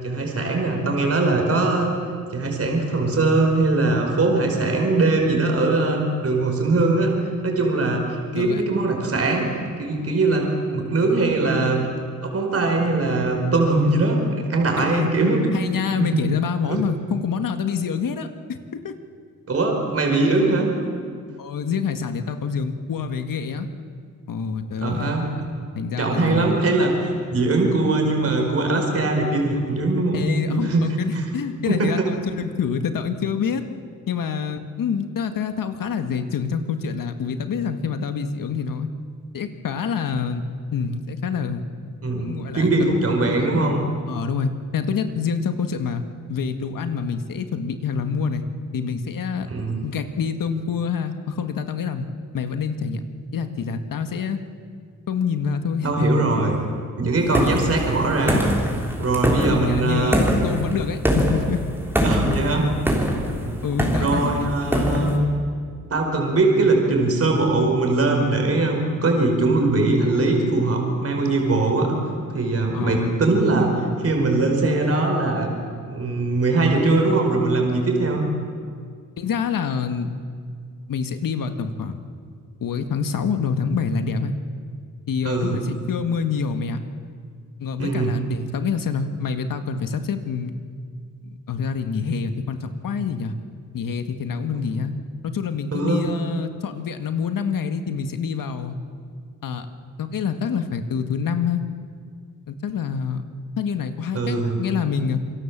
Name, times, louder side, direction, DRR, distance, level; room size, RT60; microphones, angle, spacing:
voice 1, 0.0-1.9 2.3-7.1 7.4-9.5 9.8-10.5 10.7-11.8 12.2-14.2 14.5-15.5 15.9-16.2 16.7-16.8 19.5-20.7 24.8-25.2 26.0-30.9 31.7-32.1 42.0-43.8 49.5-49.8 55.8-56.6 57.0-58.5 59.0-60.2 62.0-62.7 63.4-63.6 64.0-65.1 65.9-72.0 72.3-75.5 75.9-78.2 85.2-85.6 87.8-88.1 95.7-96.1 104.1-104.6, right 2 dB, 45° right, 2 dB, 5.1 m, -21 dB
voice 2, 14.8-15.1 15.5-18.9 21.4-23.7 24.3-25.2 25.8-26.5 30.1-33.7 34.1-38.9 39.3-40.4 40.7-41.7 42.2-42.7 43.3-43.6 44.1-46.0 46.3-48.4 48.7-49.5 49.8-52.1 52.3-53.0 53.3-54.4 55.1-55.9 57.3-57.5 59.4-61.6 63.6-65.0 72.7-73.1 79.2-80.1 80.9-82.0 82.6-84.3 85.1-86.8 87.6-90.5 91.5-93.4 93.7-94.9 95.2-98.8 99.4-99.7 100.0-101.6 102.5-103.2 103.6-105.2, left 6 dB, 85° left, 7 dB, 1.8 m, -26 dB
sound 1, 57.3-65.2, equal, 5° right, 3.6 m, -23 dB
27.5 x 25.0 x 7.5 m, 2.1 s
wide cardioid pair, 140°, 32 cm